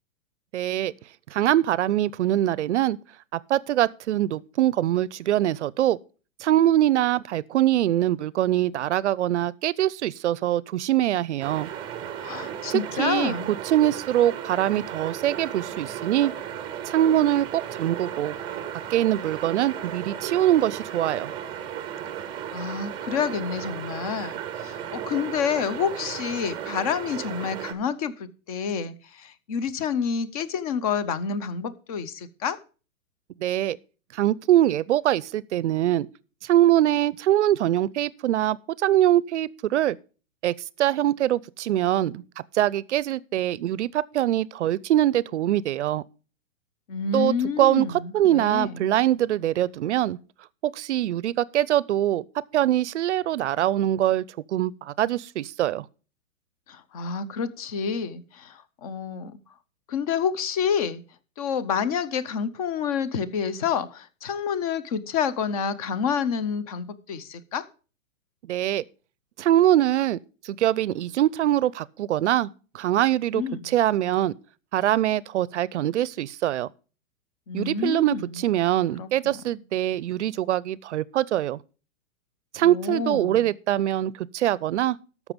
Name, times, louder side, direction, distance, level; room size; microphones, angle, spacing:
voice 1, 0.5-0.9 1.3-3.0 3.3-6.0 6.4-11.7 12.7-16.3 16.9-18.4 18.9-21.3 33.4-33.8 34.1-36.1 36.4-40.0 40.4-42.2 42.5-46.0 47.1-47.9 48.1-50.2 50.6-52.2 52.5-55.9 68.5-68.8 69.4-70.2 70.4-72.5 72.7-74.3 74.7-76.7 77.5-81.6 82.5-85.0, right 12 dB, 60° right, 0.6 m, -23 dB
sound 1, 11.4-27.7, right 10 dB, 10° right, 0.7 m, -35 dB
voice 2, 12.2-13.5 22.5-32.6 46.9-48.8 56.7-59.4 59.9-61.0 61.4-67.7 73.3-73.7 77.5-78.2 79.0-79.3 82.6-83.5, left 6 dB, 25° left, 0.6 m, -28 dB
13.5 x 6.0 x 5.1 m
hypercardioid pair, 155°, 41 cm